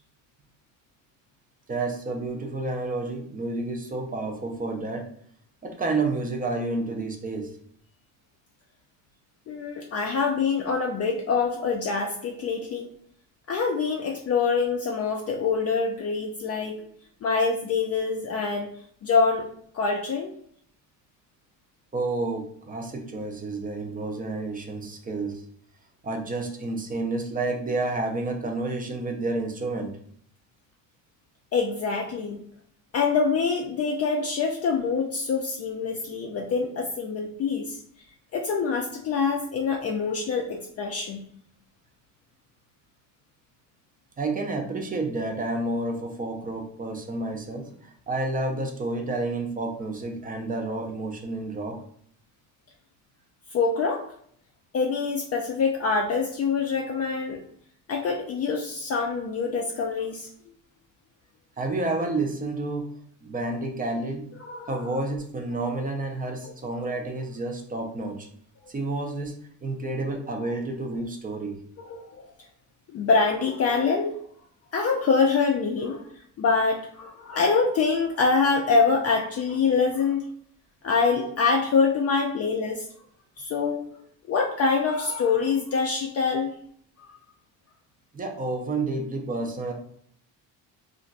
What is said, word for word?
That's a beautiful analogy. Music is so powerful for that. What kind of music are you into these days? Hmm, I have been on a bit of a jazz kick lately. I have been exploring some of the older greats like Miles Davis and John Coltrane. Oh, classic choices. The improvisation skills are just insane. It's like they are having a conversation with their instrument. Exactly. And the way they can shift the mood so seamlessly within a single piece. It's a masterclass in a emotional expression. I can appreciate that. I am more of a folk rock person myself. I love the storytelling in folk music and the raw emotion in rock. Folk rock? Any specific artist you would recommend? I could use some new discoveries. Have you ever listened to Brandy Carlile? Her voice is phenomenal and her songwriting is just top notch. She was this incredible ability to weave story. Brandy Carlin? I have heard her name, but I don't think I have ever actually listened. I'll add her to my playlist. So, what kind of stories does she tell? They are often deeply personal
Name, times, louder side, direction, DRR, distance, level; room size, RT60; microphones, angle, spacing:
voice 1, 1.7-5.1 5.6-7.6 21.9-25.4 26.0-30.0 44.2-51.8 61.6-64.2 64.7-68.3 68.7-71.6 88.1-89.7, right 2 dB, 20° right, 3 dB, 0.5 m, -30 dB
voice 2, 9.5-12.9 13.5-16.8 17.2-18.7 19.0-19.5 19.7-20.3 31.5-32.4 32.9-37.8 38.3-41.2 53.5-54.1 54.7-57.4 57.9-60.3 64.4-64.9 71.8-72.2 72.9-74.1 74.7-76.1 76.4-80.2 80.8-82.9 83.4-84.0 84.3-86.5 87.0-87.1, left 5 dB, 40° left, 0 dB, 0.4 m, -25 dB
2.5 x 2.2 x 3.8 m, 0.63 s
cardioid pair, 110°, 39 cm